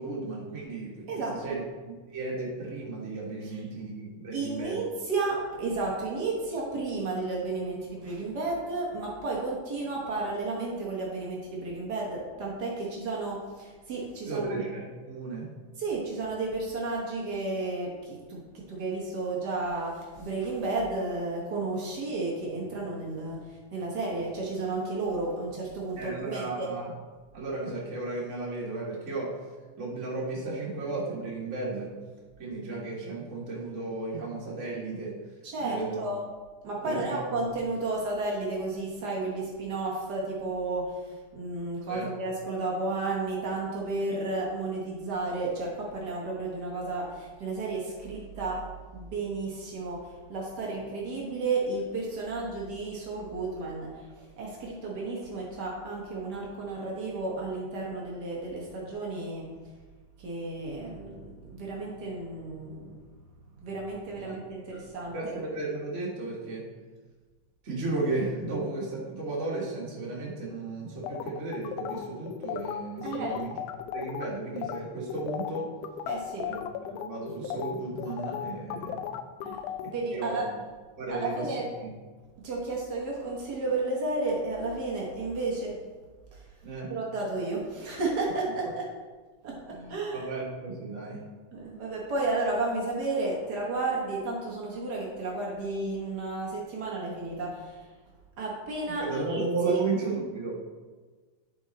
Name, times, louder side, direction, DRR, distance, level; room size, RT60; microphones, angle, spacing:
voice 1, 0.0-4.8 14.2-15.5 26.0-26.9 27.3-29.3 29.8-31.9 32.4-35.1 35.6-36.0 36.8-37.1 41.9-42.1 64.2-64.3 65.1-66.6 67.6-73.5 73.9-75.7 76.4-76.6 76.9-79.0 79.8-80.4 81.0-81.5 81.8-81.9 86.6-86.9 88.2-88.3 89.7-91.2 99.0-100.5, right 3 dB, 40° right, -5 dB, 1.1 m, -34 dB
voice 2, 1.1-1.6 3.4-3.6 4.3-14.6 15.8-26.7 35.4-36.3 36.6-59.5 60.2-63.0 63.6-65.1 73.0-73.4 76.1-76.5 79.4-79.6 79.9-80.5 81.1-81.6 82.4-85.8 86.3-86.4 86.9-88.8 89.4-90.3 91.5-97.9 98.4-99.8, right 3 dB, 80° right, -3 dB, 0.9 m, -32 dB
sound 1, 71.0-74.3 74.6-74.8 75.1-79.9, left 10 dB, 80° left, 1.8 m, -35 dB
11.0 x 4.2 x 4.1 m, 1.4 s
omnidirectional pair, 3.8 m